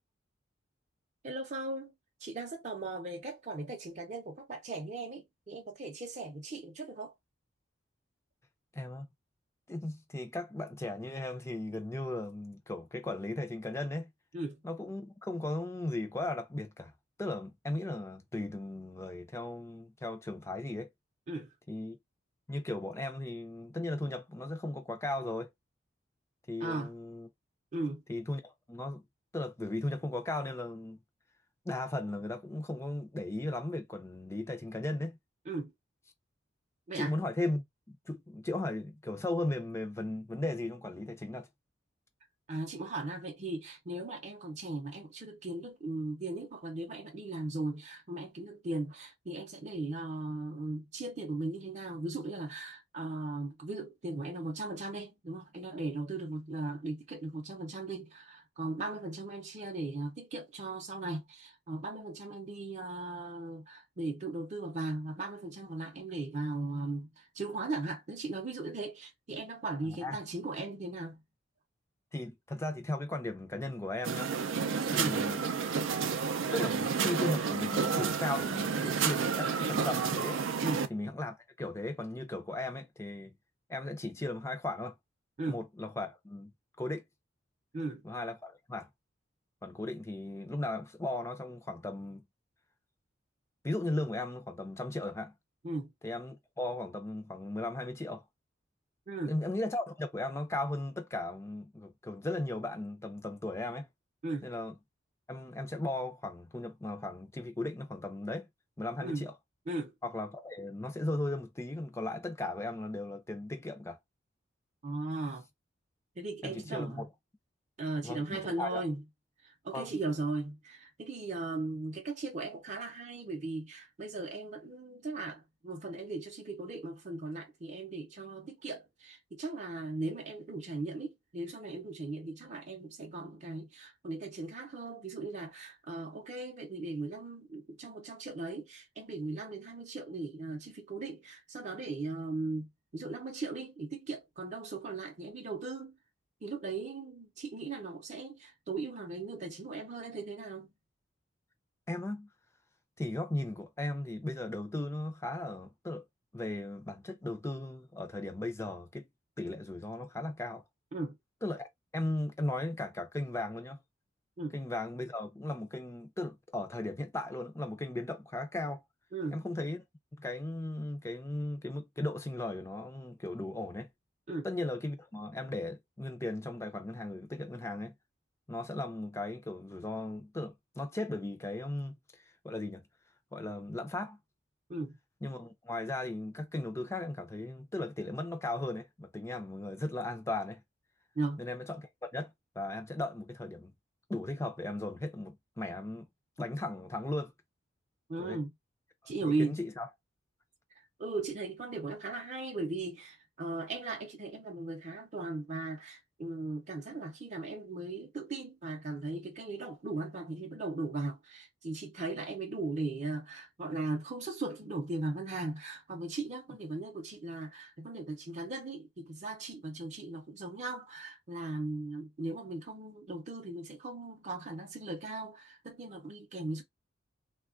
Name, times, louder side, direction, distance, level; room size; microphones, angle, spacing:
voice 1, 1.2-1.9 2.2-7.1 14.3-14.6 21.3-21.5 26.6-26.9 27.7-28.0 35.5-35.7 36.9-37.1 42.5-71.2 75.0-75.2 80.6-80.9 85.4-85.6 87.7-88.0 95.6-95.9 99.1-99.3 104.2-104.5 109.0-109.3 109.7-109.9 114.8-115.5 116.2-117.1 117.8-119.0 119.4-142.7 142.9-146.0 146.4-150.7 160.9-161.2 164.4-164.6 169.1-169.4 174.3-174.5 184.7-185.0 191.2-191.4 198.1-198.5 199.1-199.6 201.0-226.6, right 2 dB, 40° right, 0.6 m, -38 dB
voice 2, 8.7-9.1 9.7-14.1 14.6-16.9 17.2-20.9 21.7-22.0 22.5-25.5 26.5-27.3 28.1-29.0 29.3-31.0 31.7-35.2 37.0-41.5 70.0-70.2 72.1-74.3 74.9-75.4 76.5-80.4 80.9-83.4 83.7-84.9 85.5-86.5 86.8-87.0 88.0-88.9 89.6-92.2 93.6-95.3 96.0-98.2 99.3-103.9 104.4-104.8 105.3-108.5 108.8-109.3 110.0-114.0 116.4-117.1 118.0-118.8 119.7-119.9 151.9-152.3 153.0-156.0 156.3-159.1 159.4-160.6 161.4-161.7 161.9-163.8 164.5-168.8 169.3-169.8 170.2-173.9 174.4-177.9 178.5-182.9 183.3-184.2 185.2-190.6 191.4-193.7 194.1-196.1 196.4-197.3 198.2-198.4 199.2-199.9, left 2 dB, 15° left, 0.4 m, -37 dB
sound 1, 74.0-80.9, right 6 dB, 85° right, 0.4 m, -31 dB
3.3 x 2.2 x 2.4 m
head